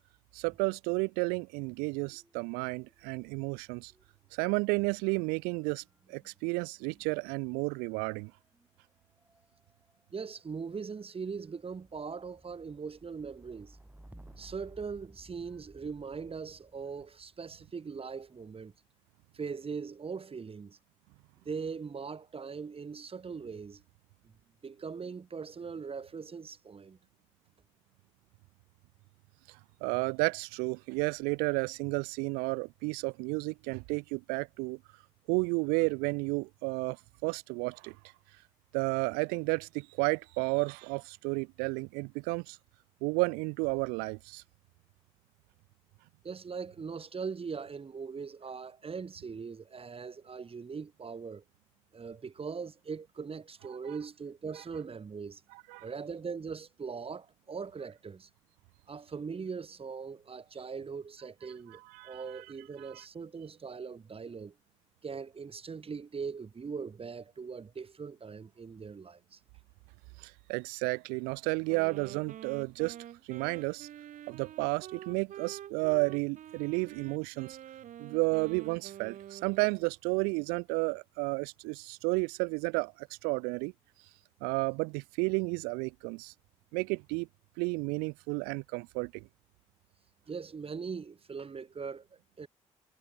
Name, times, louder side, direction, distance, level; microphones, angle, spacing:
voice 1, 0.3-3.9 4.3-8.3 29.5-34.8 35.3-37.0 37.2-38.0 38.7-42.6 43.0-44.4 55.5-55.9 61.7-62.4 62.8-63.0 70.2-73.0 73.3-73.9 74.3-77.6 78.0-83.7 84.4-86.3 86.7-87.3 87.6-89.3, right 30 dB, 70° right, 0.5 m, -32 dB
sound 1, 2.0-3.4 3.6-18.7 19.4-20.0, right 1 dB, 10° right, 6.3 m, -59 dB
voice 2, 10.1-13.8 14.4-18.7 19.3-20.8 21.5-23.8 24.6-27.0 46.2-51.4 51.9-55.4 55.8-58.3 58.9-64.6 65.0-69.4 90.3-92.5, right 5 dB, 35° right, 2.3 m, -40 dB
Wind instrument woodwind instrument, 71.7-79.9, right 11 dB, 50° right, 1.0 m, -47 dB
hypercardioid pair, 45°, 16 cm